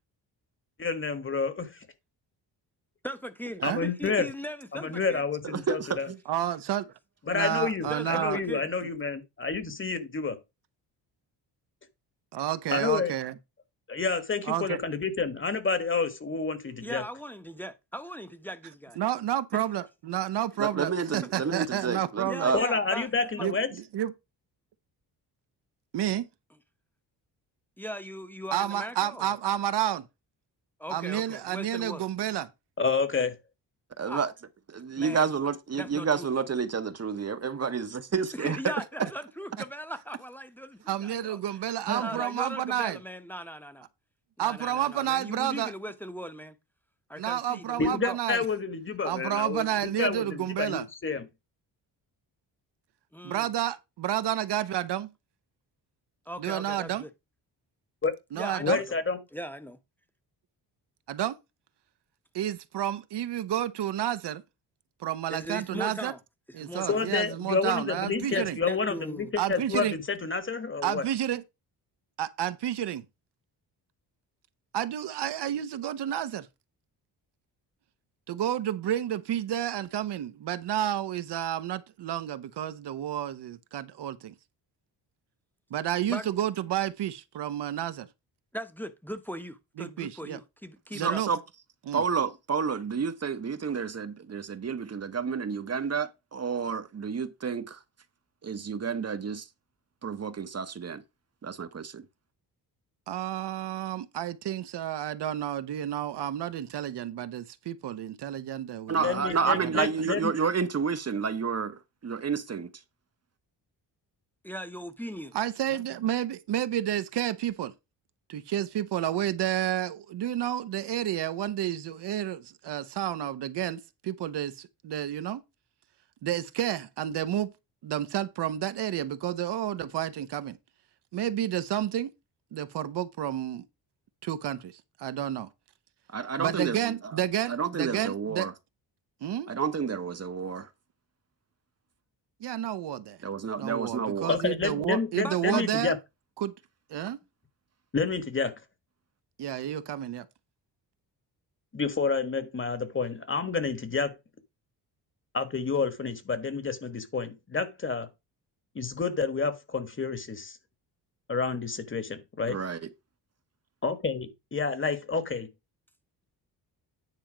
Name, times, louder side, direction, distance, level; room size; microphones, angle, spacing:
voice 1, 0.8-1.9 3.6-4.3 4.7-6.1 7.3-10.4 12.7-13.1 13.9-17.0 22.5-23.7 32.8-33.4 47.8-49.7 50.0-51.2 58.0-58.1 58.6-59.2 66.9-71.0 109.0-110.3 144.3-146.0 147.9-148.6 151.7-154.1 155.3-158.1 158.7-160.6 161.3-162.6 163.8-165.5, left 4 dB, 30° left, 1.5 m, -29 dB
voice 2, 3.0-5.2 7.9-8.6 16.8-19.0 19.5-19.6 22.3-23.1 23.3-23.5 27.8-29.4 30.8-32.0 34.1-34.2 35.0-35.3 35.7-36.3 38.3-41.4 42.0-43.9 44.4-46.5 47.1-48.2 53.1-53.5 56.3-57.1 58.3-58.9 59.3-59.8 65.3-66.2 66.5-67.0 68.3-69.3 86.1-86.3 88.5-91.2 114.4-115.4 115.7-115.8 145.2-145.7, equal, 5° left, 1.0 m, -39 dB
voice 3, 5.4-6.2 20.6-22.6 34.0-34.3 34.7-38.7 41.9-42.2 90.9-91.4 91.9-97.8 98.4-99.5 100.0-101.0 101.4-102.0 108.9-112.7 136.1-137.0 137.5-138.5 139.5-140.7 143.2-144.4 162.5-162.9, right 6 dB, 35° right, 1.0 m, -30 dB
voice 4, 6.3-6.9 7.3-8.4 8.8-8.9 12.3-13.3 14.5-14.8 19.0-22.5 23.4-24.1 25.9-26.3 28.5-30.1 30.9-32.5 35.0-35.2 40.9-43.0 44.4-45.7 47.2-48.5 49.0-50.9 53.2-55.1 56.4-57.0 58.3-58.8 61.1-61.4 62.3-64.4 65.0-66.1 66.5-68.6 69.4-70.0 70.8-71.4 72.2-73.0 74.7-76.5 78.3-84.3 85.7-88.1 89.8-90.4 90.9-91.3 91.9-92.0 103.1-109.2 109.5-109.9 115.3-117.7 118.3-125.4 126.2-127.5 127.8-130.6 131.1-132.1 132.5-133.7 134.2-134.7 135.0-135.5 136.4-138.5 139.2-139.5 142.4-143.2 143.6-145.9 146.4-146.5 146.9-147.2 149.4-150.3, right 11 dB, 70° right, 1.0 m, -30 dB
9.6 x 4.5 x 5.1 m
cardioid pair, 90°, 42 cm